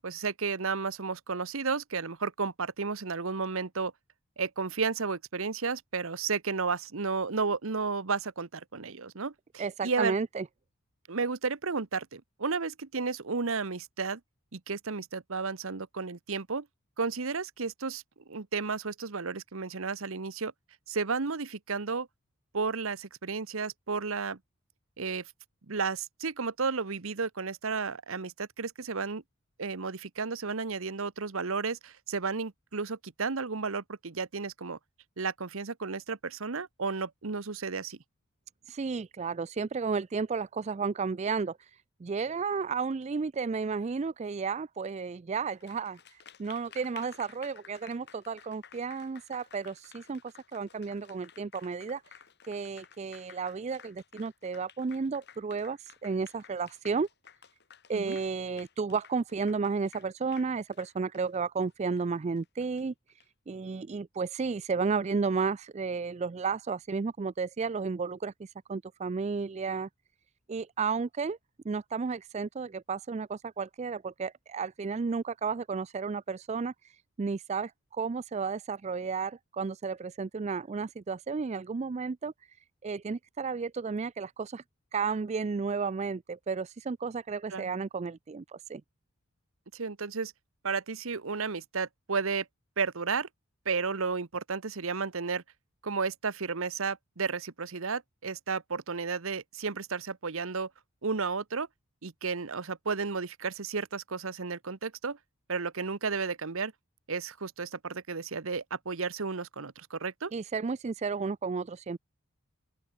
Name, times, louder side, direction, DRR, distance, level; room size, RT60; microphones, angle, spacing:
voice 1, 0.0-3.9 4.4-10.1 11.1-14.2 14.5-16.7 17.0-18.0 18.3-20.5 20.9-22.1 22.5-24.4 25.0-25.3 25.7-29.2 29.6-34.8 35.2-38.0 57.9-58.2 87.5-87.7 89.7-90.3 90.6-92.5 92.8-93.3 93.6-95.4 95.8-100.7 101.0-101.7 102.0-105.2 105.5-106.7 107.1-110.3, right 4 dB, 70° right, 1.0 m, -33 dB
voice 2, 9.6-10.5 38.7-41.6 42.0-52.0 52.5-57.1 57.9-62.9 63.5-69.9 70.5-71.4 71.6-76.7 77.2-82.3 82.8-84.6 84.9-88.8 110.3-112.0, right 5 dB, 30° right, 0.3 m, -33 dB
Applause, 45.5-63.2, left 8 dB, 50° left, 5.0 m, -55 dB
open air
head